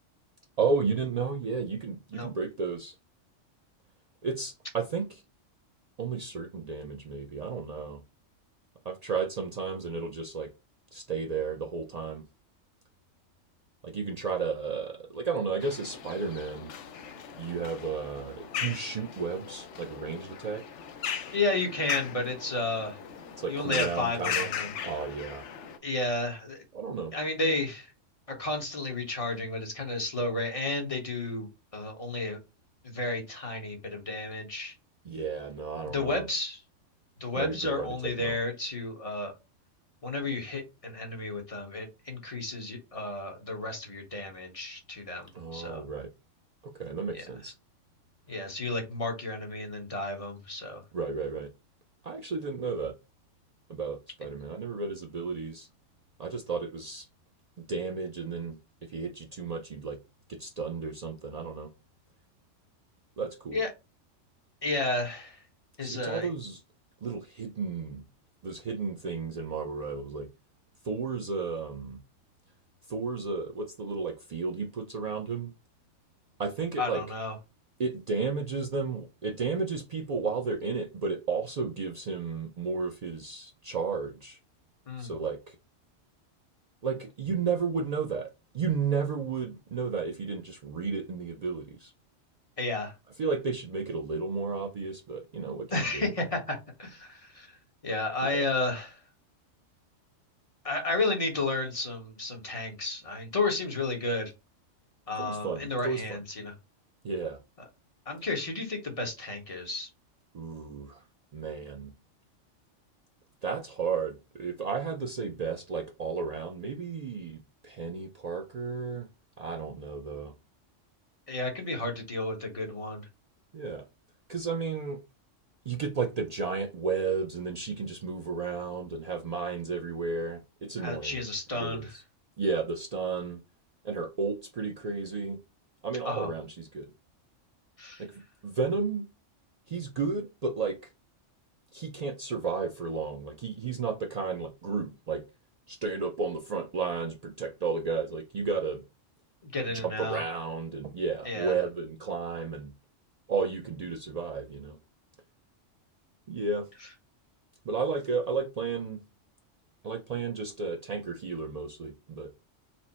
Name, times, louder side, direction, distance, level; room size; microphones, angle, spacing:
voice 1, 0.6-2.9 4.2-5.2 6.0-8.0 8.9-10.5 10.9-12.2 13.8-16.7 17.4-20.6 23.4-24.5 24.8-25.4 26.7-27.1 35.0-36.3 37.4-38.4 45.3-46.1 46.6-47.5 50.9-51.5 52.0-53.0 53.7-55.7 56.2-57.1 57.7-60.0 60.3-61.7 63.2-63.6 65.8-66.6 67.0-68.0 68.4-70.3 70.8-72.0 72.9-75.5 76.4-77.0 77.8-84.4 85.0-85.6 86.8-91.9 93.2-96.0 98.3-98.5 105.2-106.2 107.0-107.4 110.3-111.0 111.3-111.9 113.4-119.1 119.4-120.3 123.5-123.9 124.3-125.0 125.7-131.2 131.6-132.0 132.4-133.4 133.8-135.4 135.8-136.9 138.0-139.1 139.7-140.8 141.7-145.2 145.7-148.8 149.7-152.7 153.3-154.8 156.3-156.7 157.7-159.0 159.8-162.3, right 5 dB, 90° right, 0.3 m, -33 dB
sound 1, 15.6-25.8, left 8 dB, 75° left, 0.9 m, -38 dB
voice 2, 21.3-23.0 23.5-24.7 25.8-26.6 27.1-27.9 28.4-32.4 32.8-34.7 35.8-36.6 37.2-39.3 40.0-45.8 47.1-47.2 48.3-50.8 63.5-63.7 64.6-65.4 65.8-66.3 76.8-77.3 84.9-85.1 92.6-92.9 95.7-97.5 97.8-99.0 100.6-104.3 105.1-106.5 108.1-109.9 121.3-123.0 130.8-132.0 136.0-136.3 137.8-138.0 149.5-150.2 151.2-151.5, left 2 dB, 30° left, 1.0 m, -32 dB
4.4 x 2.1 x 4.1 m
omnidirectional pair, 1.3 m